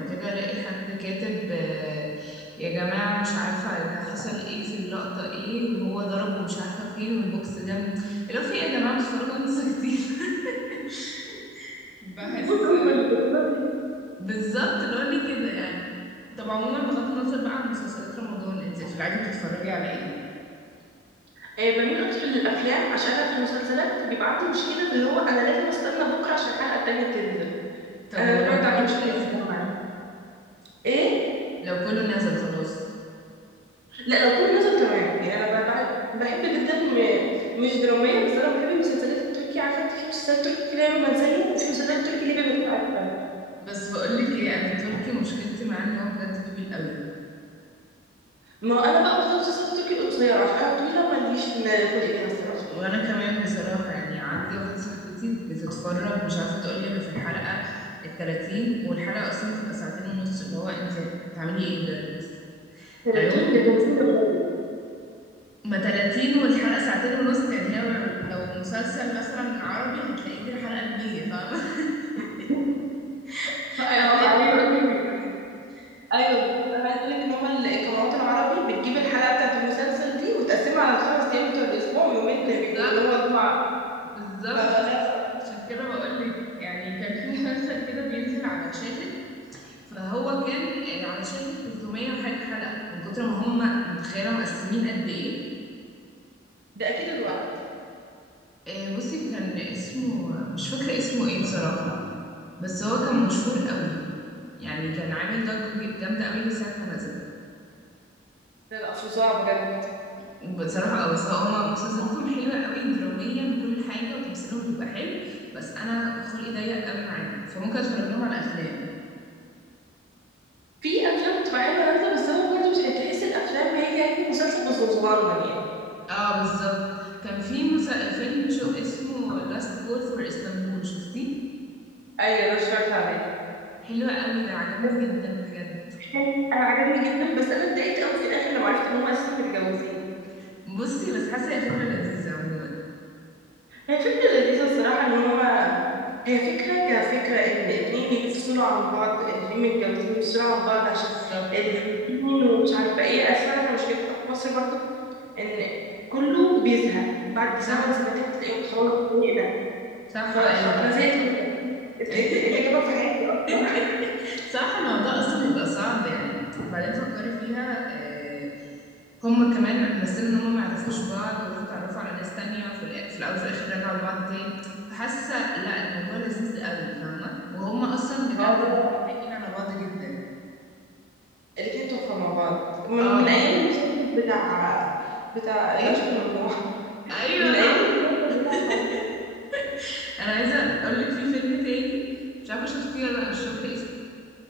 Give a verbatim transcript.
كده الاقي حد كاتب يا جماعه مش عارفه ده حصل ايه في اللقطه ايه وهو ضربه مش عارفه فين والبوكس ده لو في يا جماعه بتتفرجوا انتوا ساكتين. بحس بالظبط اللي هو ليه كده يعني. طب عموما بغض النظر بقى عن مسلسلات رمضان، انت في العادي بتتفرجي على ايه؟ آه، بميل اكتر للافلام عشان انا في المسلسلات بيبقى عندي مشكله اللي هو انا لازم استنى بكره عشان الحلقه التانيه تنزل. طب آه، ولو برضه عندي مشكله في الجامعه ايه؟ لو كله نزل خلاص. لا لو كله نزل تمام، يعني انا بح- بحب جدا م- مش دراميه بس انا بحب المسلسلات التركي. عارفه انت في مسلسلات تركي ليها رومانسيه وفي مسلسلات تركي ليها بيبقى عارفه. بس بقول لك ايه، انا التركي مشكلتي معاه ان هو بجد طويل قوي. ما هو انا بقى بختار مسلسلات تركي قصيره عشان انا طويله ماليش في الكل الصراحه. وانا كمان بصراحه يعني عندي واحده صاحبتي بتتفرج مش عارفه تقول لي انا في الحلقه التلاتين والحلقه اصلا بتبقى ساعتين ونص، اللي هو انت بتعملي ايه بجد؟ ثلاثين ده كتير. ما تلاتين والحلقه ساعتين ونص، يعني هي لو مسلسل مثلا عربي هتلاقيه دي الحلقه المية، فاهمه؟ ايوه انا عايز اقول لك ان هما القنوات العربي بتجيب الحلقه بتاعت المسلسل دي وتقسمها على الخمس ايام بتوع الاسبوع ويومين اللي هو الجمعه. بالظبط، عشان كده بقول لك يعني كان في مسلسل كده بينزل على شاهد، فهو كان على شاهد ثلاثمية وحاجه حلقه، من كتر ما هم متخيله مقسمين قد ايه. ده اكيد الوقت. آه، بصي كان اسمه مش فاكره اسمه ايه بصراحه، بس هو كان مشهور قوي يعني، كان عامل ضجه جامده قوي من ساعه ما نزل. ده لا فظاع بجد بصراحه. اه بس هما مسلسلاتهم حلوه قوي دراميا وكل حاجه وتمثيلهم بيبقى حلو، بس انا خلقي ضيق قوي معاهم فممكن اتفرج لهم على افلام. في افلام بتبقى حلوه نازله بس هو برضه مش هتحس الافلام هي هي مسلسل بس صغير يعني. اه بالظبط. كان في مسا... فيلم شو اسمه لاست كول فور اسطنبول، شفتيه؟ ايوه ده اتفرجت عليه. حلو قوي ده، عجبني جدا بجد. انا عجبني جدا بس انا اتضايقت قوي في الاخر لما عرفت ان هم اساسا متجوزين. بصي بس حاسه هي فكره لذيذه عموما. هي فكره لذيذه الصراحه ان هم هي فكره كفكره ان اتنين يفصلوا عن بعض، اتنين متجوزين يفصلوا عن بعض عشان بالظبط. الاتنين ومش عارفه ايه. اساسا انا مشكلتنا في مصر برضه ان كله بيزهق بعد سنه صح سنتين تلاقيهم اتخرجوا تاني. ايه ده؟ صح فانا ايوه زهقت منهم. الاجابه في حياتي اصلا. صح، الموضوع اصلا بيبقى صعب يعني. وبعدين فكري فيها، آه، هم كمان مثلوا ان هم ما يعرفوش بعض وراحوا اتعرفوا على ناس تانية وفي الآ- في الاول وفي الاخر رجعوا لبعض تاني، فحاسه لا الموضوع لذيذ قوي فاهمه، وهم اصلا بجد اه لايقين على بعض جدا. الاتنين تحفه مع بعض من, من اه ايام المسلسل بتاع بتاع ايه العشق الممنوع. من ايوه ايام صح. المسلسل بتاع انا عايزه اقول لك في فيلم تاني مش عارفه شفتيه ولا لا، مش فاكره اسمه،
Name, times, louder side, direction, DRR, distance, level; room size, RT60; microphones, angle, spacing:
voice 1, 0.0-13.0 14.2-15.8 16.3-20.1 28.1-29.2 31.6-32.8 41.7-42.0 43.6-47.0 52.7-61.1 61.3-62.0 62.7-63.7 65.6-72.5 73.3-75.3 75.7-75.9 82.4-83.0 84.1-84.6 85.4-89.1 89.5-95.4 97.3-97.4 98.7-101.9 102.6-104.0 104.6-107.1 110.4-118.8 126.1-131.3 133.8-135.7 140.4-142.7 151.3-151.4 157.6-157.9 160.1-160.8 162.1-162.6 163.5-166.4 166.6-168.5 169.2-174.5 174.9-178.8 179.2-180.2 183.0-183.3 185.8-185.9 187.1-188.1 188.5-189.0 189.5-192.0 192.4-193.8, equal, ahead, -7 dB, 1.2 m, -28 dB
voice 2, 12.2-13.6 21.6-27.5 28.2-29.7 30.8-31.1 33.9-37.3 37.6-43.1 48.6-52.6 63.0-64.4 72.5-72.6 73.8-75.0 76.1-83.6 84.5-85.4 96.8-97.5 108.7-109.6 120.8-125.6 132.2-133.3 136.1-140.0 143.9-145.8 146.2-154.8 155.4-155.7 156.1-159.5 160.3-161.5 162.1-163.9 178.4-179.0 181.6-184.9 185.3-186.6 187.1-188.8, right 1 dB, 60° right, -2 dB, 0.9 m, -23 dB
7.2 x 7.1 x 2.6 m, 2.3 s
head